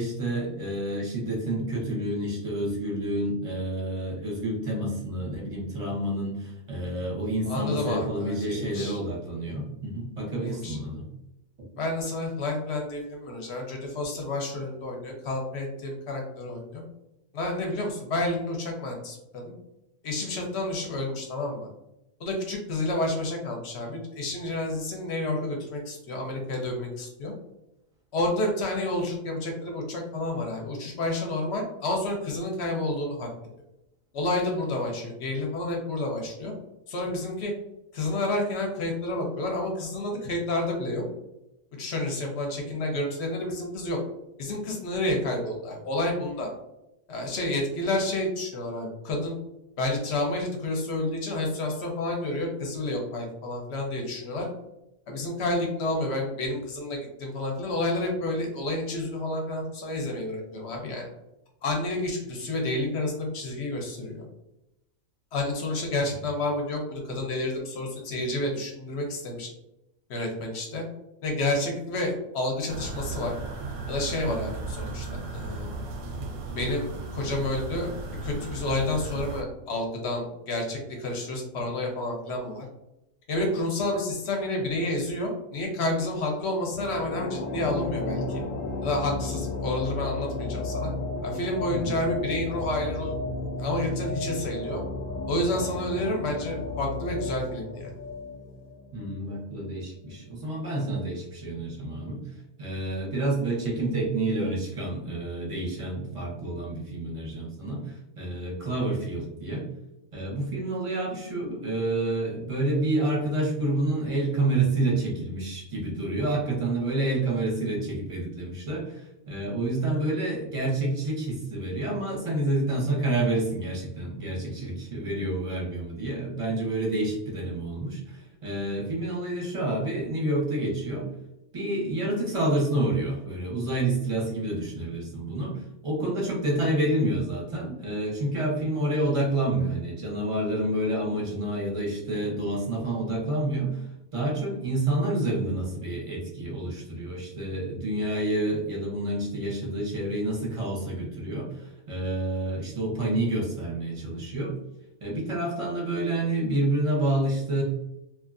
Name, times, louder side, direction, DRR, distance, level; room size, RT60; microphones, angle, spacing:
voice 1, 0.0-11.1 91.7-91.9 98.9-102.3 102.6-109.7 110.1-131.1 131.5-143.9 144.1-154.6 155.0-157.6, right 1 dB, 30° right, -4 dB, 0.7 m, -28 dB
voice 2, 7.5-9.0 10.4-10.8 11.8-16.8 17.3-19.5 20.0-21.7 22.2-27.3 28.1-33.3 34.1-36.5 36.9-37.5 37.9-41.0 41.8-44.0 44.4-46.5 47.1-49.3 49.8-54.4 55.1-61.1 61.6-64.2 65.3-69.5 70.1-70.8 71.2-73.3 73.9-75.7 76.6-77.9 78.2-82.6 83.3-88.4 88.8-90.9 91.2-93.2 93.6-94.8 95.3-97.9, left 2 dB, 60° left, 1 dB, 0.8 m, -30 dB
sound 1, 72.7-79.4, right 3 dB, 85° right, 1.1 m, -35 dB
sound 2, 86.7-99.2, left 2 dB, 80° left, 1.0 m, -33 dB
2.8 x 2.4 x 2.4 m, 0.91 s
omnidirectional pair, 1.5 m